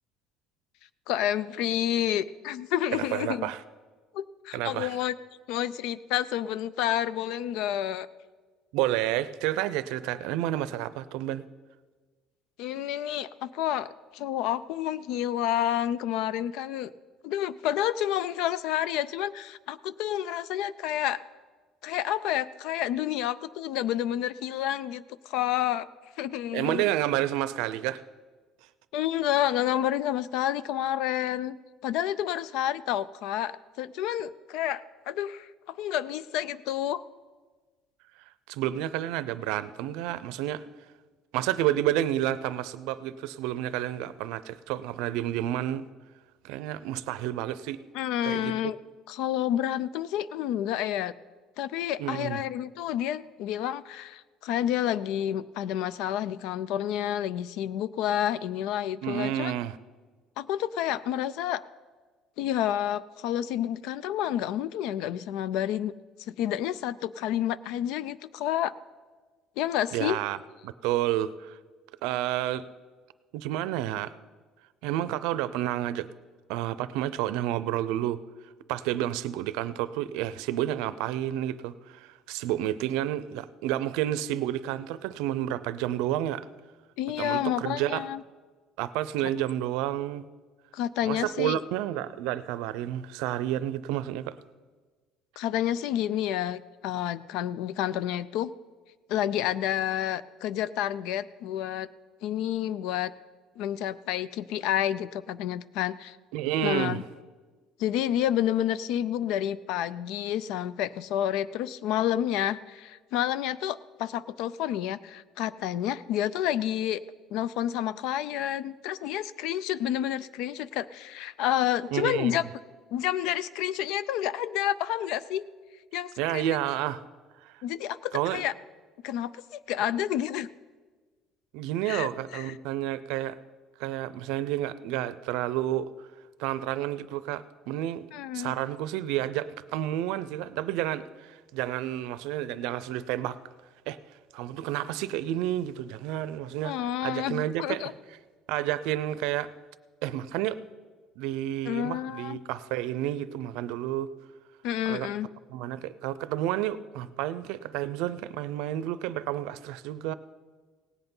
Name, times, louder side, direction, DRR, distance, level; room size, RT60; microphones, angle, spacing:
voice 1, 1.1-3.5 4.1-5.1 5.5-8.1 12.6-16.9 17.2-21.2 21.8-25.9 26.2-26.8 28.9-31.6 31.8-37.0 47.9-48.8 49.1-51.1 51.6-59.5 60.4-61.6 62.4-65.9 66.2-68.7 69.6-70.2 87.0-88.2 90.7-91.6 95.4-98.5 99.1-101.9 102.2-103.1 103.6-106.2 106.6-107.0 107.8-117.0 117.3-122.4 122.9-125.4 125.9-126.6 127.6-128.5 129.0-130.5 131.9-132.5 138.1-138.5 146.6-147.9 151.7-152.4 154.6-155.3, left 11 dB, 75° left, 18 dB, 0.4 m, -29 dB
voice 2, 2.9-3.6 4.5-5.0 8.7-11.4 26.5-28.0 38.5-40.6 41.3-45.9 46.4-47.8 48.2-48.7 52.0-52.4 59.0-59.8 69.9-70.4 70.6-71.6 72.0-72.7 73.3-74.1 74.8-76.1 76.5-78.2 78.7-86.5 87.1-88.1 88.8-90.2 91.0-94.4 106.3-107.0 121.9-122.4 126.2-127.0 127.4-127.6 128.1-128.4 131.5-133.4 133.8-135.9 136.4-138.1 138.3-143.4 143.9-144.0 144.3-146.7 147.0-147.9 148.5-149.5 150.0-150.6 151.2-154.1 154.8-155.1 155.5-160.1, right 13 dB, 85° right, 15 dB, 0.5 m, -30 dB
17.5 x 8.0 x 5.4 m, 1.4 s
cardioid pair, 145°, 0 cm